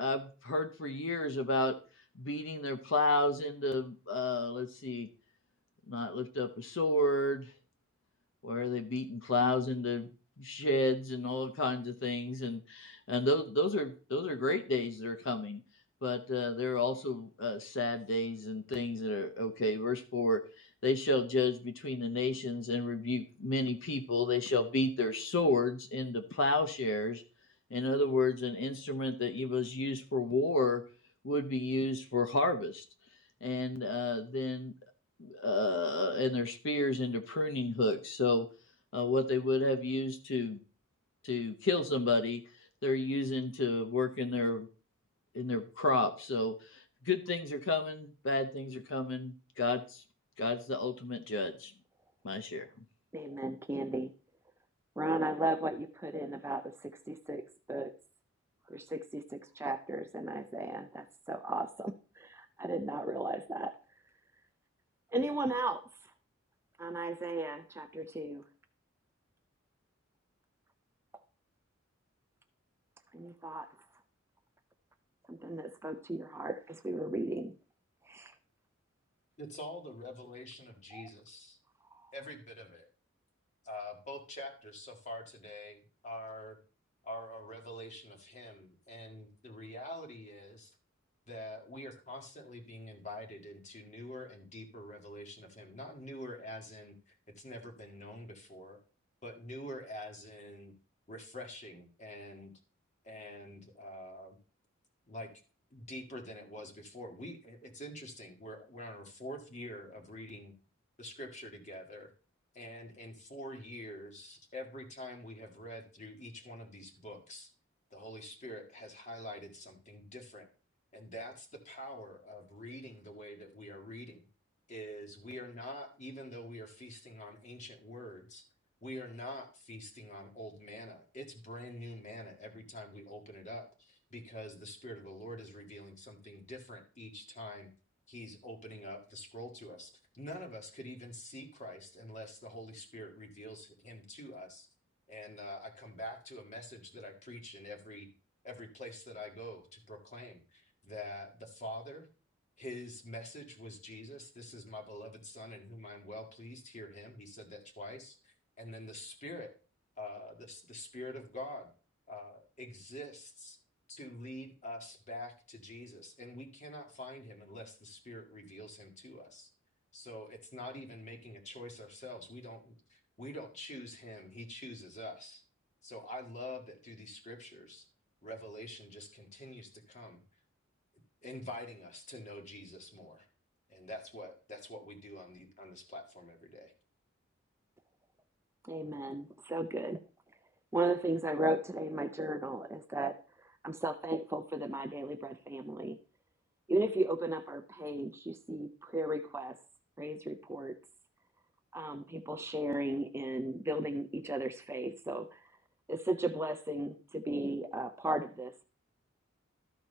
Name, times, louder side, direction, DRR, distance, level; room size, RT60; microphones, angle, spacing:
voice 1, 0.0-1.8 2.2-5.1 5.9-7.5 8.4-10.1 10.4-15.6 16.0-27.2 27.7-30.8 31.2-32.8 33.4-34.7 35.2-38.5 38.9-40.6 41.2-42.4 42.8-44.7 45.3-50.0 50.4-51.7 52.2-52.7, left 2 dB, 65° left, 9 dB, 0.8 m, -31 dB
voice 2, 53.1-54.1 55.0-57.9 58.7-63.8 65.1-65.8 66.8-68.4 73.1-73.7 75.3-77.5 78.1-78.3 80.9-81.0 81.9-82.1 188.6-190.0 190.7-193.2 193.6-196.0 196.7-199.6 200.0-200.7 201.7-205.4 205.9-208.6, right 1 dB, 15° right, 8 dB, 0.5 m, -35 dB
voice 3, 79.4-81.6 82.1-82.9 83.6-86.6 87.0-90.7 91.3-98.8 99.2-100.7 101.1-102.5 103.0-104.4 105.1-105.3 105.7-110.5 111.0-112.1 112.5-117.5 117.9-120.5 120.9-124.3 124.7-128.4 128.8-137.7 138.1-144.7 145.1-148.1 148.4-152.1 152.6-159.5 160.0-161.7 162.1-163.6 163.9-169.5 169.9-175.4 175.8-177.8 178.2-180.2 181.2-183.3 183.7-186.7, left 1 dB, 35° left, 3 dB, 1.9 m, -46 dB
13.0 x 4.6 x 5.5 m, 0.36 s
head